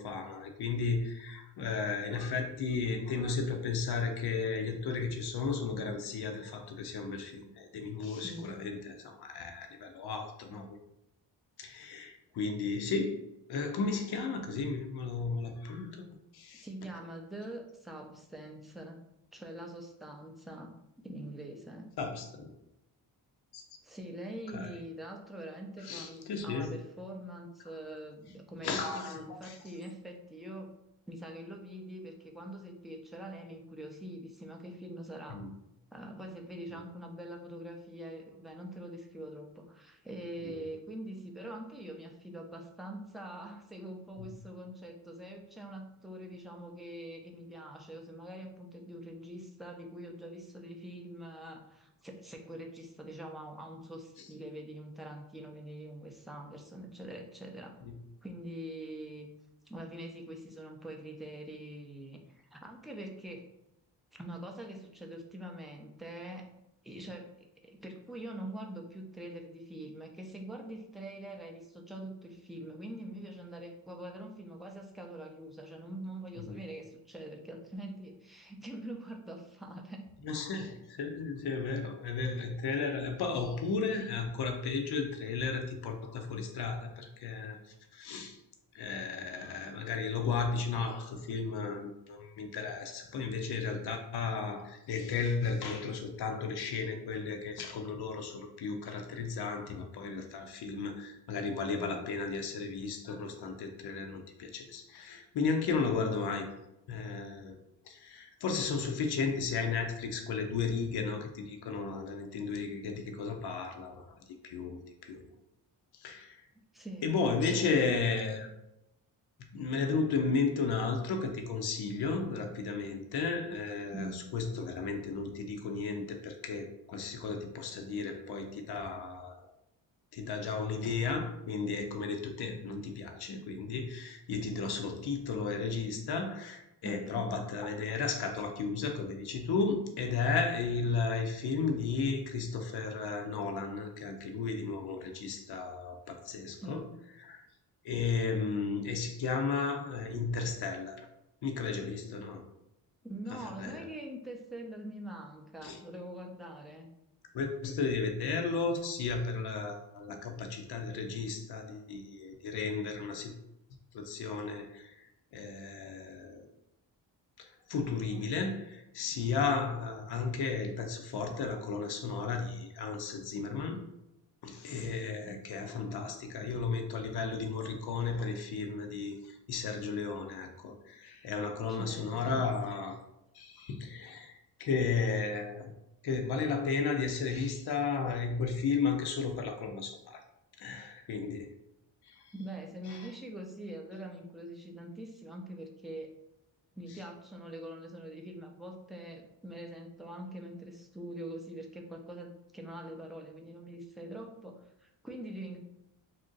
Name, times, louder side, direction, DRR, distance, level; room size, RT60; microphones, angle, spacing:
voice 1, 0.0-10.7 11.6-13.2 13.5-16.1 16.3-16.7 22.0-22.5 23.5-23.6 24.5-24.7 25.8-26.8 28.6-29.6 35.3-35.5 40.4-40.6 44.2-44.3 54.2-54.3 57.8-58.0 76.4-76.6 80.2-87.6 87.9-88.4 88.7-106.5 106.9-107.6 107.9-114.2 114.4-115.3 116.0-116.4 117.0-118.5 119.4-129.5 130.1-146.8 147.3-147.5 147.8-151.1 151.4-152.5 153.3-153.9 155.6-155.8 157.3-163.4 163.9-165.1 165.3-166.5 167.4-173.8 174.4-183.0 183.3-185.7 186.0-190.2 190.6-191.5 192.0-192.3 192.9-193.1, left 5 dB, 55° left, 5 dB, 0.6 m, -34 dB
voice 2, 16.5-19.0 19.3-21.9 23.8-30.7 31.1-35.5 35.9-57.8 58.2-59.3 59.7-63.5 64.1-66.5 66.8-80.1 101.8-102.0 116.7-117.1 123.9-124.4 136.8-137.4 146.6-147.0 153.0-156.9 175.2-175.4 181.7-182.4 192.3-196.1 196.8-205.6, right 1 dB, ahead, 1 dB, 0.5 m, -44 dB
2.5 x 2.1 x 3.8 m, 0.87 s
supercardioid pair, 45°, 48 cm